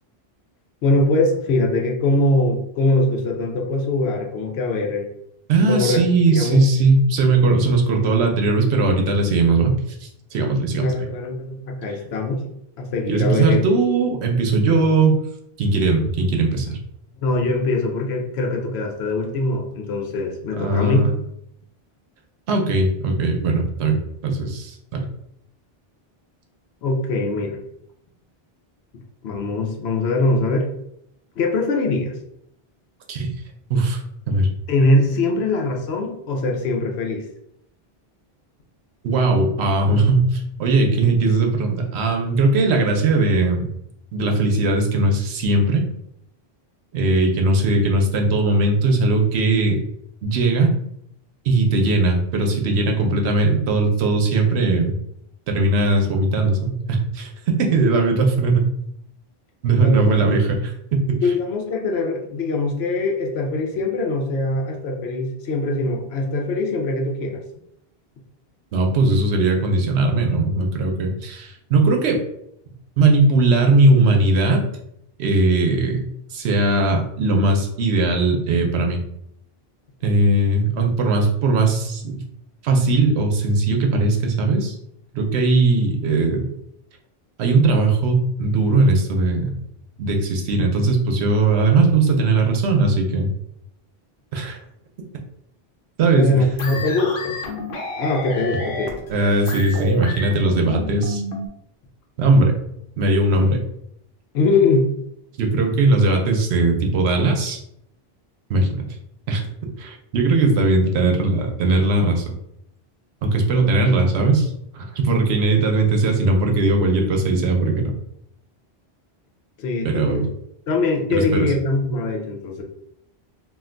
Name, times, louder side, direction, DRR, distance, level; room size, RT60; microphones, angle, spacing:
voice 1, 0.8-5.1 5.7-6.0 6.3-6.6 8.0-8.1 10.8-12.5 12.8-13.6 17.2-21.0 26.8-27.6 29.2-30.7 31.4-32.1 34.7-37.3 59.8-60.2 61.2-67.4 96.1-97.4 98.0-98.9 104.3-104.9 119.6-120.3 120.7-122.6, left 2 dB, 85° left, 2 dB, 0.9 m, -22 dB
voice 2, 5.5-9.7 10.0-11.1 13.1-15.2 15.6-16.8 20.6-21.1 22.5-25.1 33.1-33.3 33.7-34.0 34.3-34.5 39.0-43.7 44.1-45.8 46.9-49.8 50.2-50.7 51.5-55.0 55.5-57.3 57.6-58.7 59.6-61.0 68.7-72.2 73.0-74.6 75.2-76.0 76.3-79.0 80.0-82.2 82.6-84.8 85.1-86.5 87.4-89.5 90.0-93.3 94.3-94.6 96.0-96.5 99.1-101.2 102.2-102.6 103.0-103.6 105.4-107.6 108.5-108.8 109.3-109.5 109.8-112.2 113.2-117.9 119.8-120.3 121.1-121.5, right 3 dB, 85° right, 2 dB, 0.9 m, -19 dB
sound 1, 96.6-101.5, left 2 dB, 60° left, 0.8 m, -30 dB
2.6 x 2.1 x 3.7 m, 0.76 s
omnidirectional pair, 1.1 m